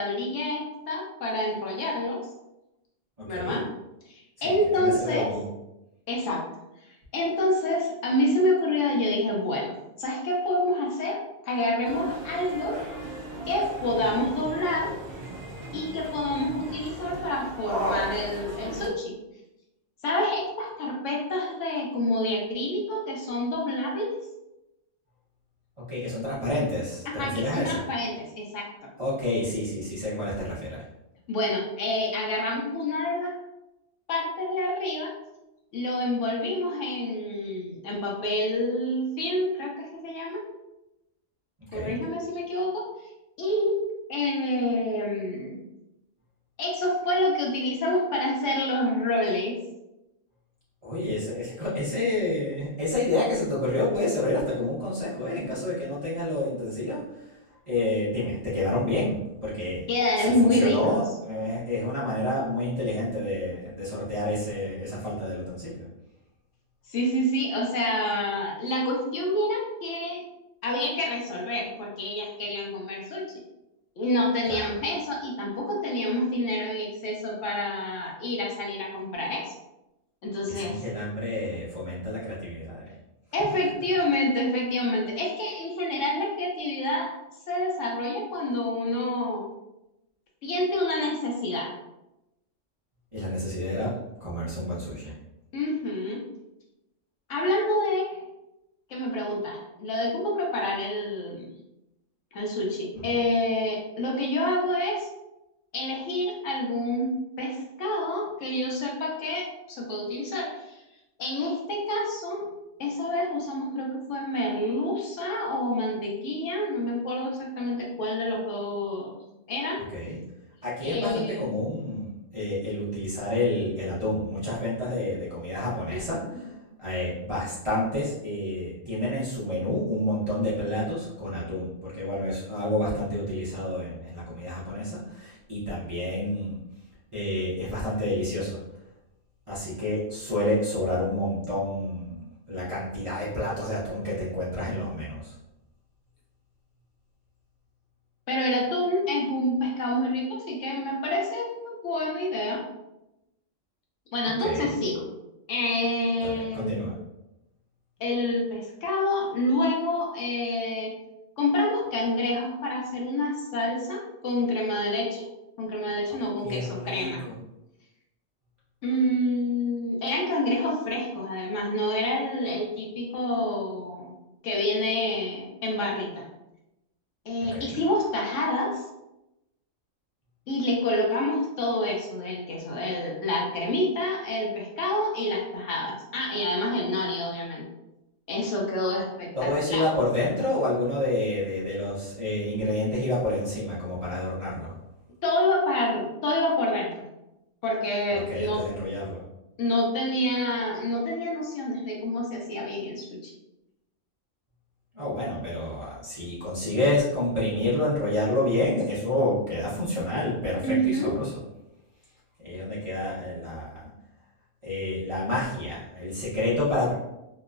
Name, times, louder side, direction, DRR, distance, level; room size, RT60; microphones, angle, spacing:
voice 1, 0.0-2.2 3.2-3.6 4.4-5.3 6.1-6.4 7.1-9.7 10.0-11.2 11.5-12.8 13.5-14.9 15.7-19.1 20.0-24.1 27.2-28.6 31.3-33.4 34.1-35.1 35.7-40.4 41.7-42.8 43.4-43.8 44.1-45.6 46.6-49.6 59.9-61.0 66.9-70.2 70.6-73.2 74.0-79.5 80.2-80.8 83.3-87.1 87.5-89.4 90.4-91.7 95.5-96.2 97.3-98.2 98.9-101.5 102.3-105.1 105.7-110.7 111.2-112.5 112.8-119.1 119.5-119.8 120.8-121.4 125.9-126.0 148.3-152.6 154.1-155.0 155.5-156.7 158.0-160.9 161.4-165.3 165.6-167.2 168.8-174.1 174.4-176.3 177.3-178.8 180.5-187.6 188.3-189.8 195.2-196.9 197.6-198.6 199.6-203.3 210.6-211.1, left 1 dB, 70° left, -2 dB, 0.9 m, -27 dB
voice 2, 3.2-3.6 4.4-5.4 25.9-27.8 29.0-30.8 41.7-42.0 50.8-57.4 57.7-59.9 60.2-65.9 74.5-74.7 80.4-82.9 83.5-83.6 93.1-93.9 94.2-95.1 102.9-103.1 119.9-120.2 120.6-136.6 137.1-138.6 139.5-145.4 154.4-154.7 156.2-156.9 166.4-167.4 177.4-177.8 189.3-194.7 198.1-199.2 204.9-211.4 212.4-213.9 214.6-216.9, left 1 dB, 35° right, -11 dB, 0.5 m, -29 dB
sound 1, 11.8-18.9, right 1 dB, 80° right, 1.0 m, -36 dB
2.9 x 2.1 x 2.4 m, 0.92 s
omnidirectional pair, 1.4 m